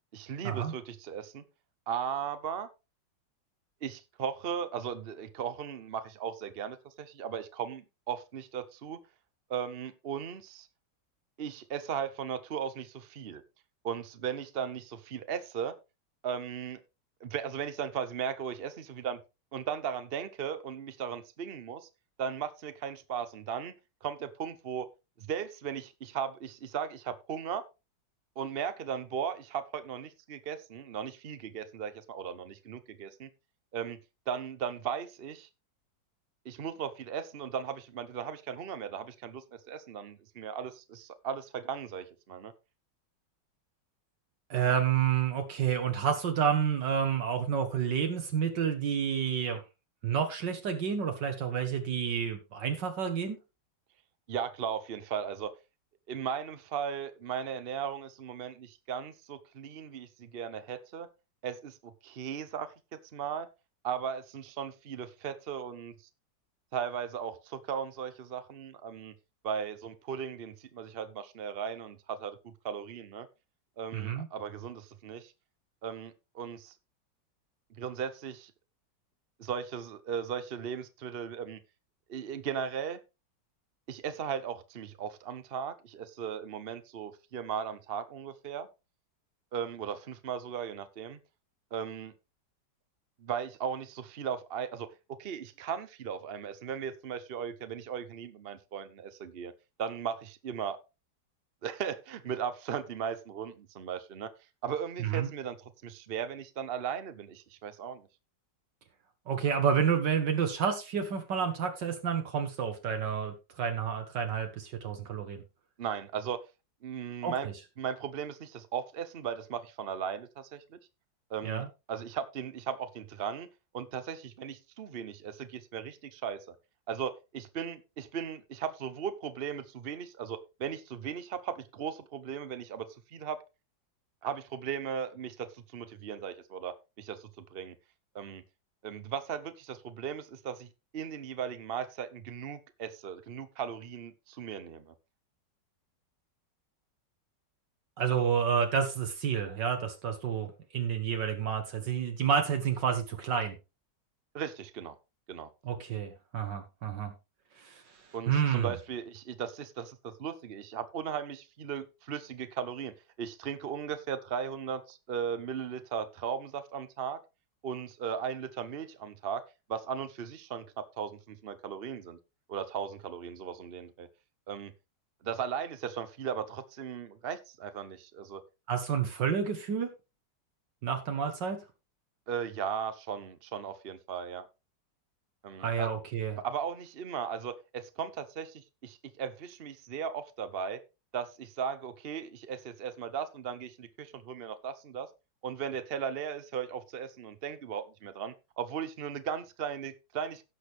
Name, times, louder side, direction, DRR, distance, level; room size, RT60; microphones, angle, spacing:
voice 1, 0.1-1.4 1.9-2.7 3.8-9.0 9.5-10.7 11.4-13.4 13.8-15.7 16.2-16.8 17.2-19.2 19.5-21.9 22.2-23.7 24.0-24.9 25.2-27.6 28.4-33.3 33.7-34.0 34.3-35.5 36.4-42.5 54.3-55.5 56.1-61.1 61.4-62.7 63.1-63.5 63.8-65.9 66.7-69.1 69.4-73.3 73.8-75.3 75.8-76.7 77.8-78.5 79.4-81.6 82.1-83.0 83.9-88.7 89.5-91.2 91.7-92.1 93.2-94.9 95.2-99.5 99.8-100.8 101.6-104.3 104.6-105.6 105.8-108.1 115.8-116.4 116.8-117.5 117.8-120.8 121.3-123.5 123.7-126.5 126.9-133.4 134.2-137.7 138.1-138.4 138.8-140.7 140.9-144.9 154.3-154.9 155.3-155.5 158.1-162.9 163.2-167.2 167.6-169.4 169.7-172.2 172.5-174.1 174.5-174.7 175.2-178.4 182.3-184.5 185.4-185.9 186.3-190.8 191.1-195.1 195.4-200.4, right 8 dB, 50° right, 12 dB, 0.7 m, -37 dB
voice 2, 44.5-49.6 50.0-53.4 73.9-74.3 105.0-105.3 109.3-115.4 117.2-117.5 121.4-121.7 148.0-153.6 155.6-157.1 157.6-157.8 158.3-158.7 178.7-179.9 180.8-181.6 185.6-186.4, right 7 dB, 75° right, 5 dB, 1.8 m, -29 dB
16.5 x 6.3 x 3.3 m, 0.28 s
omnidirectional pair, 1.9 m